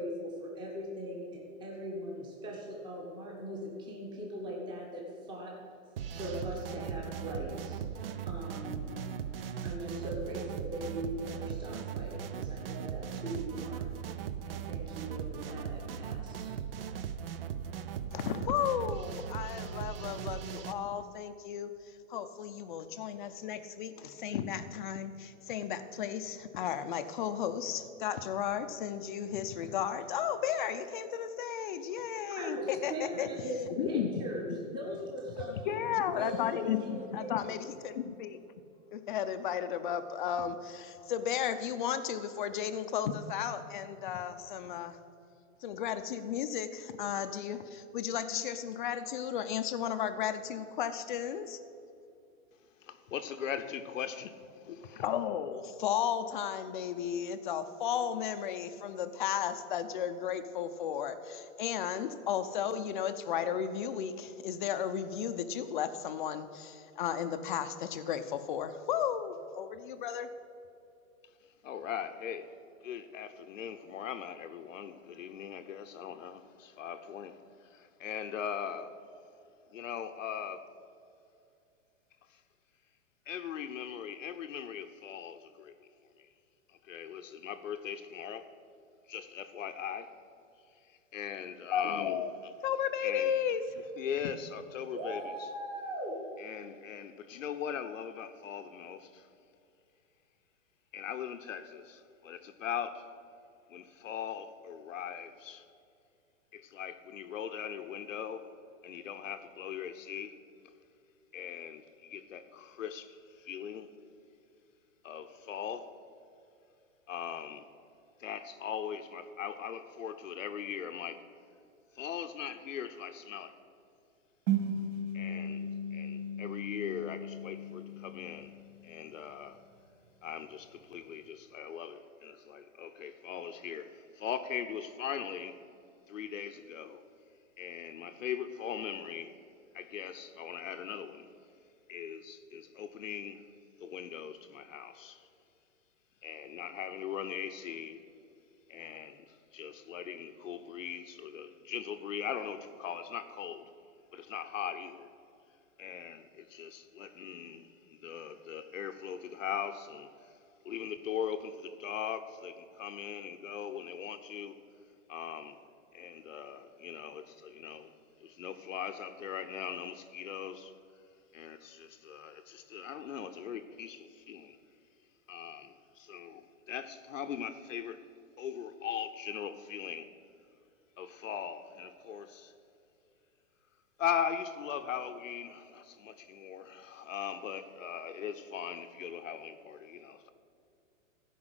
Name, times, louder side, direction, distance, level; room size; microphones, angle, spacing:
voice 1, 0.0-5.6 6.1-8.9 9.6-13.9 14.4-16.5 32.3-35.7 36.1-37.3 94.9-96.2, equal, 10° right, 1.3 m, -40 dB
sound 1, 6.0-20.7, right 8 dB, 45° right, 0.5 m, -38 dB
voice 2, 18.1-21.7 22.1-33.3 33.8-34.1 35.7-38.4 38.9-45.0 45.6-51.6 54.7-70.3 91.7-92.3 92.6-93.6, left 9 dB, 35° left, 0.6 m, -34 dB
voice 3, 52.8-55.0 71.6-72.5 72.8-77.4 77.7-78.9 79.7-80.6 82.3-82.4 83.3-85.9 86.8-88.5 89.1-90.1 91.1-92.1 93.0-93.3 94.0-95.2 96.4-99.3 100.9-103.1 103.7-105.7 106.5-108.5 108.8-110.4 111.3-113.9 115.0-115.9 117.1-117.7 118.2-121.2 121.9-123.5 125.1-128.6 128.8-129.6 130.2-135.6 136.1-137.0 137.6-139.4 139.7-141.3 141.9-143.4 143.8-145.3 146.2-148.0 148.7-153.7 154.1-155.1 155.8-160.3 160.6-164.6 165.1-165.6 165.9-170.7 171.3-174.6 175.3-178.0 178.4-180.1 181.0-182.5 184.0-190.3, left 8 dB, 65° left, 0.8 m, -40 dB
sound 2, 124.5-129.1, right 2 dB, 65° right, 1.6 m, -36 dB
15.0 x 5.5 x 7.9 m
hypercardioid pair, 160°, 41 cm